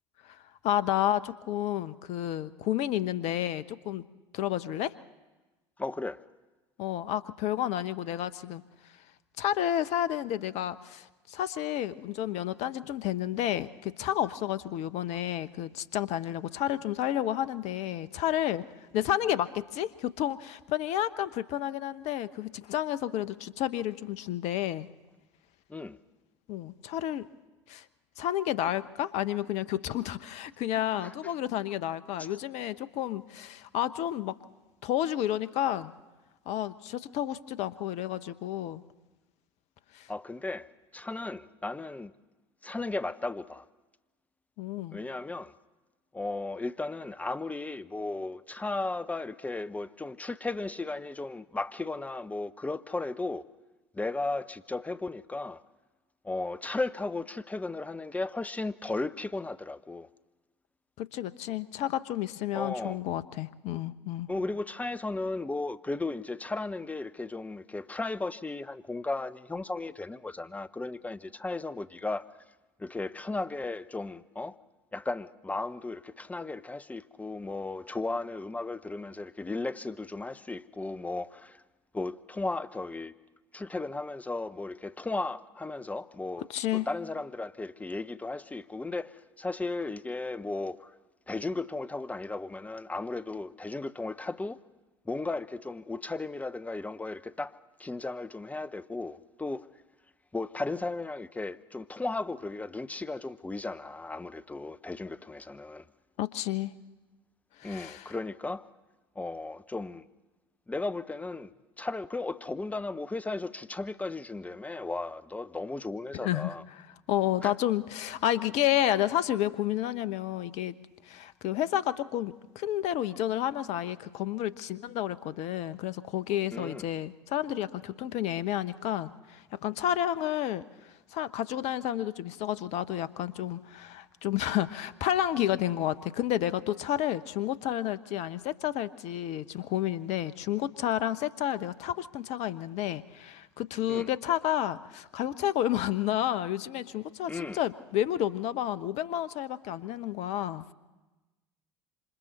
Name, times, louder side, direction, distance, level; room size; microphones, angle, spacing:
voice 1, 0.6-4.0 4.3-4.9 6.8-8.6 9.4-18.6 18.9-24.9 26.5-27.3 27.7-27.8 28.2-34.3 34.8-35.9 36.5-38.8 39.9-40.1 44.6-45.0 61.0-64.3 86.5-86.9 106.2-106.7 107.6-108.1 116.2-120.7 121.0-150.7, left 12 dB, 50° left, 0.9 m, -31 dB
voice 2, 5.8-6.2 18.9-19.0 25.7-26.0 31.0-31.1 40.1-40.7 40.9-42.1 42.6-43.6 44.9-45.5 46.1-53.4 53.9-55.6 56.2-60.1 62.5-63.0 64.3-72.2 72.8-74.6 74.9-81.6 81.9-83.1 83.5-90.9 91.3-94.6 95.1-97.5 97.8-99.7 100.3-105.8 107.6-108.6 109.2-110.1 110.7-116.6 117.4-117.5 126.5-126.8 143.9-144.1 147.3-147.6, left 2 dB, 10° left, 0.8 m, -35 dB
27.0 x 25.5 x 4.2 m
figure-of-eight pair, 65°, 14 cm